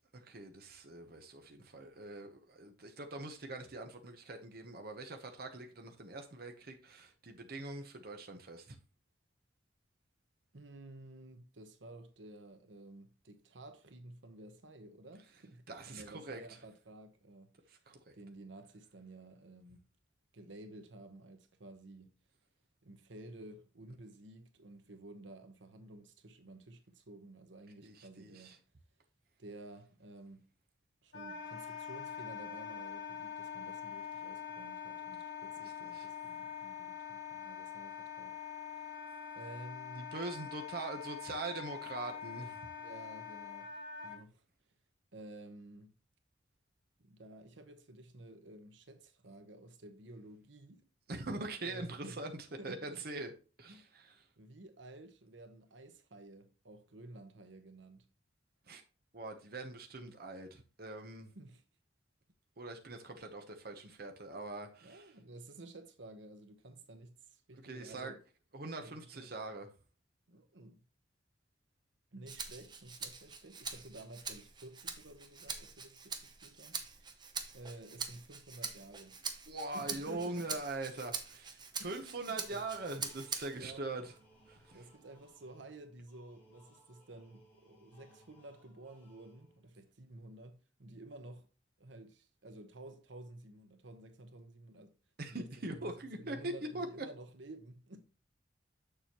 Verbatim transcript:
Okay, das äh, weißt du auf jeden Fall. Äh, ich glaube, da muss ich dir gar nicht die Antwortmöglichkeiten geben, aber welcher Vertrag legte nach dem Ersten Weltkrieg die Bedingungen für Deutschland fest? Hm, das war doch der ähm, Diktatfrieden von Versailles, oder? Das ist Der Versailler korrekt. Vertrag, äh, Das ist den korrekt. die Nazis dann ja ähm, gelabelt haben als quasi im Felde unbesiegt und wir wurden da am Verhandlungstisch über den Tisch gezogen. Also eigentlich quasi Richtig. der, der ähm, schon Konstruktionsfehler der Weimarer Republik, dass man das nie richtig ausgeräumt hat und letztlich dann Richtig. deswegen auch nie legitim war. Ja, Versailler Vertrag. Die Ähm, bösen Total Sozialdemokraten. ja, genau, genau. Ähm, da, ich habe jetzt für dich eine ähm, Schätzfrage aus der Biologie. Okay, Ähm, interessant. Erzähl. Wie alt werden Eishaie, auch Grönlandhaie genannt? Boah, die werden bestimmt alt. Ähm, oder ich bin jetzt komplett auf der falschen Fährte, aber Ja, das ist eine Schätzfrage, also du kannst da nichts richtig, okay, ich also sag hundertfünfzig Jahre. hm, nicht schlecht, nicht schlecht, nicht schlecht. Ich hätte damals, glaube ich, vierzig oder so gesagt, als wir das Quiz gespielt haben. Äh, es sind fünfhundert Jahre. Boah, Junge, Alter. fünfhundert Jahre, das ist ja Ja, gestört. es gibt einfach so Haie, die so, was ist das dann, sechshundert geboren wurden, oder vielleicht siebenhundert, und die immer noch halt, also tausend, tausendsiebenhundert, eintausendsechshundert, eintausendsiebenhundert, also sechzehnhundert, Junge, siebzehnhundert und die immer Junge. noch leben.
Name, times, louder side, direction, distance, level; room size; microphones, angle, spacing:
voice 1, 0.1-8.8 15.7-16.4 17.7-18.1 27.8-28.6 35.8-36.1 40.1-42.7 51.1-52.3 52.6-53.3 53.6-54.2 58.7-58.8 59.1-61.3 62.6-65.1 67.6-68.1 68.5-69.7 79.5-84.0 84.5-84.8 95.2-96.9, right 2 dB, 55° right, 0.9 m, -43 dB
voice 2, 10.5-17.8 18.1-19.8 20.3-22.1 22.8-28.6 29.4-30.5 31.0-38.4 38.7-38.9 39.3-40.1 42.7-43.7 44.0-44.4 45.1-45.9 47.0-50.8 51.6-52.3 52.6-53.0 53.7-53.8 54.4-58.1 61.3-61.6 64.8-68.2 68.8-69.3 70.3-70.8 72.1-77.1 77.5-79.2 79.7-80.6 81.8-82.6 83.5-84.1 84.7-91.5 91.8-94.9 95.3-98.0, right 2 dB, 90° right, 1.0 m, -53 dB
Wind instrument woodwind instrument, 31.1-44.2, left 8 dB, 70° left, 1.7 m, -44 dB
Rattle (instrument), 72.3-83.7 84.2-85.3, right 5 dB, 25° right, 0.8 m, -44 dB
sound 1, 82.4-89.8, equal, 10° left, 3.5 m, -65 dB
6.9 x 6.8 x 3.0 m
head